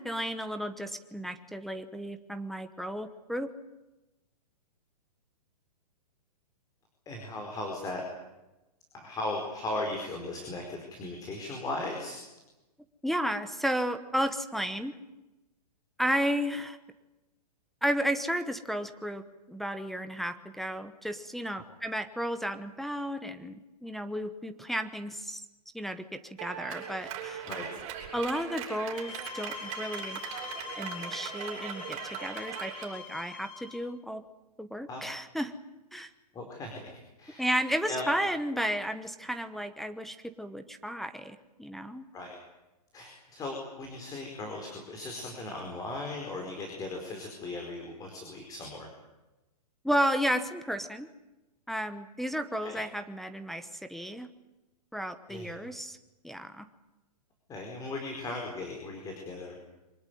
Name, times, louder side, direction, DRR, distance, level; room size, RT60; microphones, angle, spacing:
voice 1, 0.0-3.5 13.0-14.9 16.0-16.8 17.8-25.4 25.7-27.4 28.1-30.2 30.8-34.2 34.6-35.5 35.9-36.1 37.4-42.0 49.8-51.1 51.7-54.3 54.9-56.0 56.2-56.7, equal, ahead, 7 dB, 1.0 m, -33 dB
voice 2, 7.1-8.0 8.9-12.2 27.5-27.7 34.9-35.0 36.3-37.5 37.9-38.0 42.1-42.4 42.9-48.9 52.6-52.8 55.3-55.6 57.5-59.6, left 2 dB, 15° left, 2 dB, 4.7 m, -37 dB
Clapping, 26.4-32.9, right 9 dB, 35° right, 7.2 m, -40 dB
sound 1, 28.9-33.8, left 6 dB, 55° left, 7.8 m, -43 dB
24.0 x 19.5 x 9.4 m, 1.0 s
hypercardioid pair, 145°, 21 cm